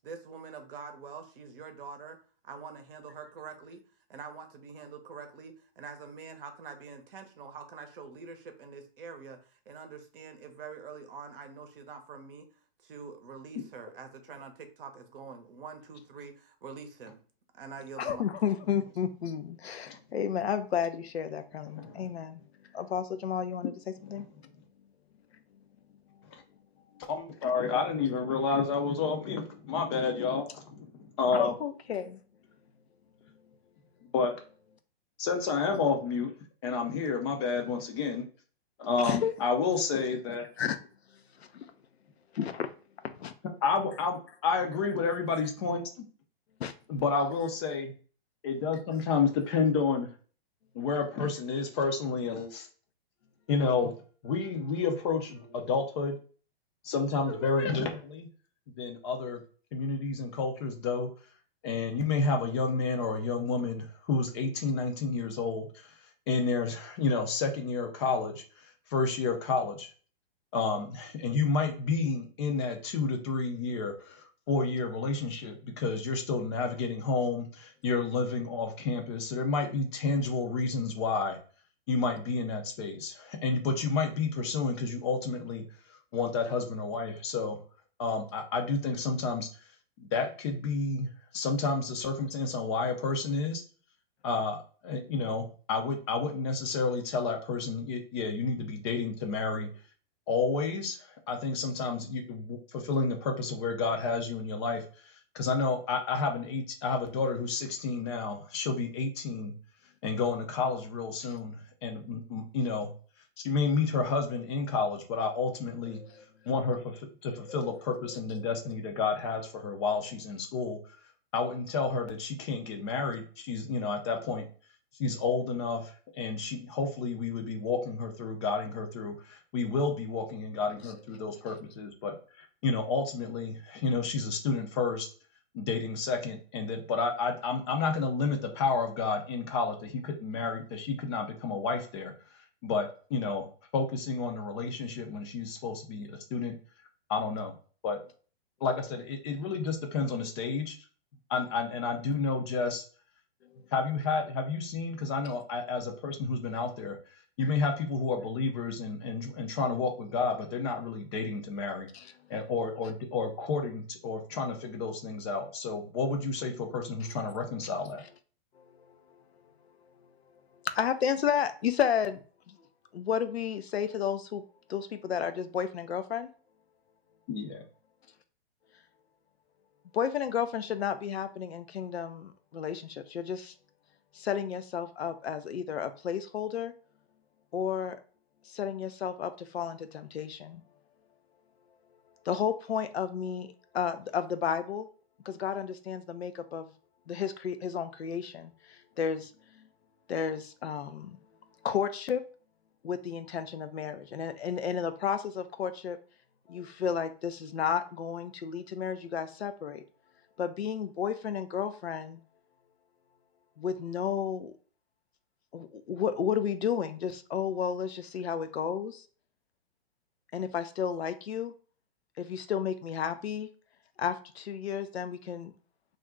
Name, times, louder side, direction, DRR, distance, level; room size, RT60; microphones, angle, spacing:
voice 1, 0.0-2.2 2.4-3.8 4.1-12.5 12.8-17.2 17.5-18.3, right 5 dB, 60° right, 7 dB, 0.7 m, -45 dB
voice 2, 18.0-22.4 22.7-23.7 24.1-24.3 26.9-27.0 31.3-32.2 39.0-39.3 40.6-40.8 41.4-41.7 42.3-42.7 43.0-43.3 46.6-46.7 111.2-111.3 115.9-116.2 117.3-117.7 118.1-118.2 130.7-130.9 153.5-153.6 157.4-157.5 161.9-162.1 168.6-169.0 170.6-172.6 172.9-174.4 174.7-176.3 179.9-183.5 184.1-186.7 187.5-188.0 188.4-190.6 192.2-194.9 195.2-196.7 197.1-199.7 200.1-201.2 201.6-202.2 202.8-206.0 206.5-209.8 210.4-212.2 213.6-214.5 215.5-219.0 220.3-221.5 222.2-223.5 224.0-225.5, left 8 dB, 85° left, 10 dB, 0.5 m, -32 dB
voice 3, 21.7-22.1 24.1-24.2 27.1-30.9 31.2-31.5 34.0-34.4 35.2-36.3 36.6-38.2 38.8-40.5 43.6-46.0 46.9-47.9 48.4-50.1 50.7-52.7 53.5-53.9 54.2-56.2 56.8-58.3 58.8-59.4 59.7-61.1 61.6-66.0 66.3-68.4 68.9-69.9 70.5-81.4 81.9-85.6 86.1-87.6 88.0-89.5 90.0-93.6 94.2-99.7 100.3-101.0 101.3-109.5 110.0-112.9 113.4-116.0 116.5-120.8 121.3-124.5 125.0-135.1 135.5-142.1 142.6-143.5 143.7-146.5 147.1-147.6 147.8-148.0 148.6-150.8 151.3-152.8 153.7-157.0 157.4-161.9 162.3-168.0 177.3-177.6, left 4 dB, 30° left, 4 dB, 0.4 m, -30 dB
2.4 x 2.1 x 3.6 m, 0.40 s
hypercardioid pair, 125°, 31 cm